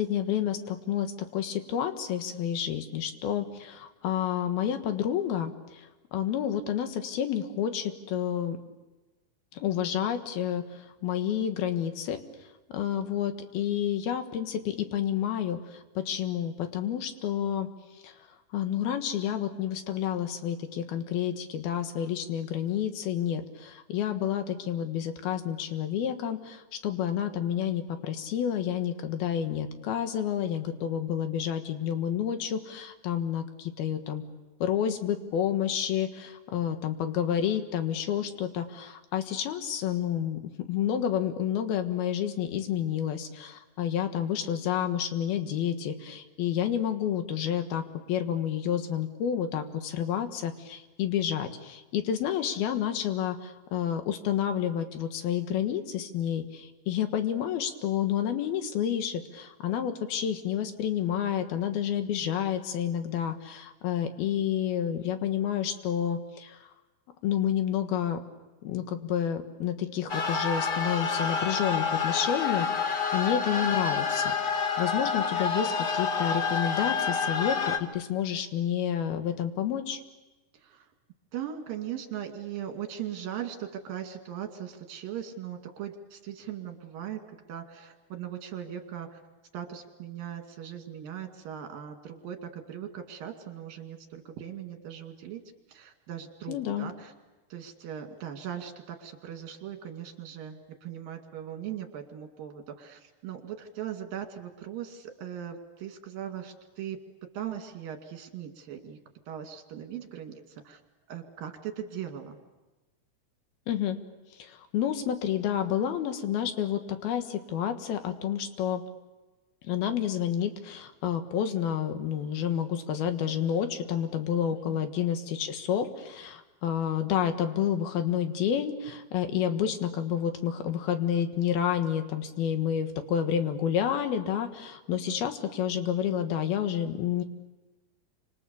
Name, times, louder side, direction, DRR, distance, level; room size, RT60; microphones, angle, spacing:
voice 1, 0.0-8.6 9.5-12.2 12.7-17.7 18.0-18.1 18.5-34.2 34.6-40.4 40.7-47.8 48.1-66.6 67.2-68.2 68.6-80.0 96.5-96.9 113.7-114.0 114.4-118.8 119.6-137.2, left 9 dB, 80° left, 7 dB, 3.4 m, -29 dB
sound 1, 70.1-77.8, left 5 dB, 60° left, 1.1 m, -28 dB
voice 2, 81.3-87.2 87.5-89.1 89.5-95.4 95.7-97.1 97.5-107.0 107.3-109.0 109.3-110.8 111.1-112.4 124.7-124.8 135.1-135.2, right 9 dB, 70° right, 4 dB, 4.0 m, -39 dB
29.5 x 26.5 x 7.0 m, 1.1 s
omnidirectional pair, 4.3 m